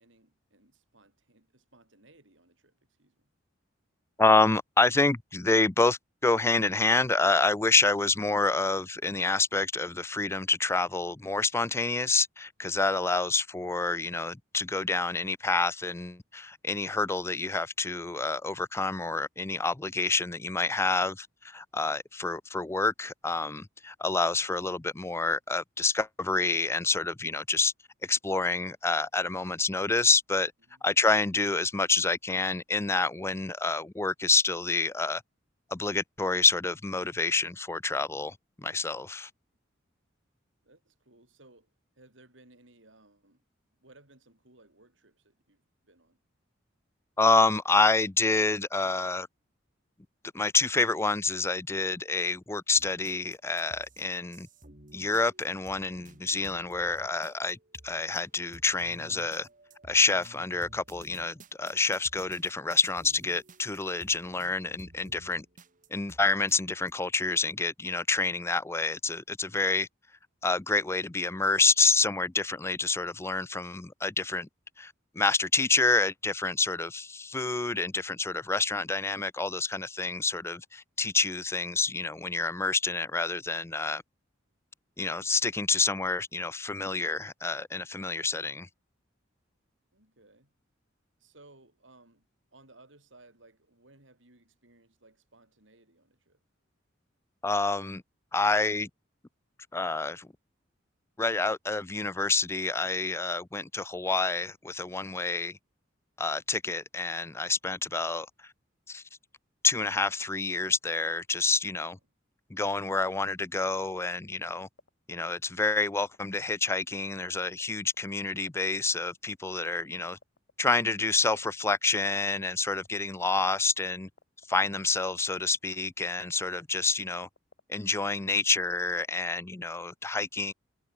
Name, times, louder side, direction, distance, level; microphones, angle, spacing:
voice 1, 0.0-3.3 30.7-30.8 40.6-43.4 43.8-46.2 66.1-66.2 89.9-90.5 91.2-92.3 92.5-96.4, right 2 dB, 75° right, 6.5 m, -60 dB
voice 2, 4.2-27.7 28.0-30.5 30.8-35.2 35.7-39.3 47.2-49.3 50.3-54.5 54.9-57.6 57.8-59.5 59.9-65.5 65.9-69.9 70.4-74.5 74.8-84.0 85.0-88.7 97.4-98.0 98.3-98.9 99.7-100.3 101.2-105.6 106.2-108.3 108.9-109.0 109.6-112.0 112.5-114.7 115.1-120.2 120.6-124.1 124.5-127.3 127.7-130.5, left 3 dB, 15° left, 0.5 m, -28 dB
sound 1, 52.7-66.6 66.9-67.0, right 1 dB, 45° right, 3.7 m, -53 dB
sound 2, 114.2-127.6, left 3 dB, 70° left, 2.0 m, -53 dB
head